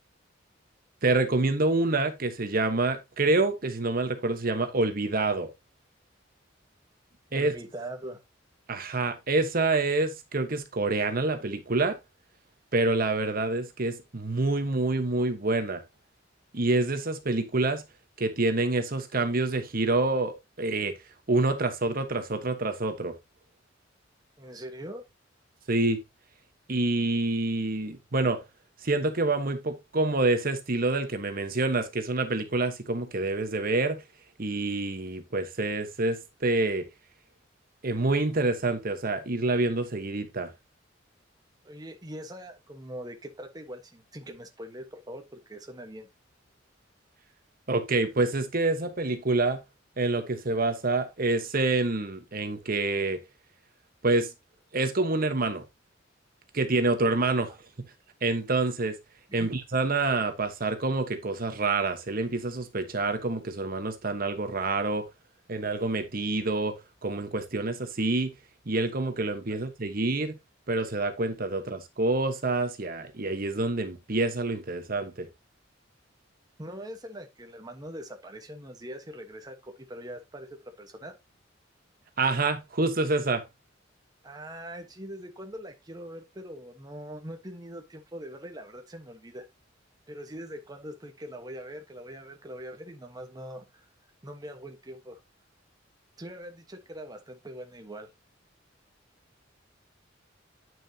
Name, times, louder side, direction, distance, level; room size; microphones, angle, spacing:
voice 1, 1.0-5.5 7.3-7.5 8.7-12.0 12.7-15.8 16.5-17.8 18.2-20.9 21.3-23.1 25.7-26.0 26.7-28.4 28.8-34.0 34.4-36.9 37.8-40.5 47.7-49.6 50.0-53.2 54.0-54.3 54.7-55.6 56.5-57.5 58.2-59.0 59.3-65.1 65.5-68.3 68.7-70.4 70.7-75.3 82.2-83.4, right 2 dB, 50° right, 1.1 m, -27 dB
voice 2, 7.3-8.2 24.4-25.0 41.6-46.1 57.4-57.6 59.3-59.5 69.5-69.6 76.6-80.5 80.8-81.2 84.2-89.4 90.1-93.8 94.2-95.2 96.2-98.1, right 1 dB, 20° right, 1.1 m, -42 dB
9.1 x 6.2 x 2.8 m
head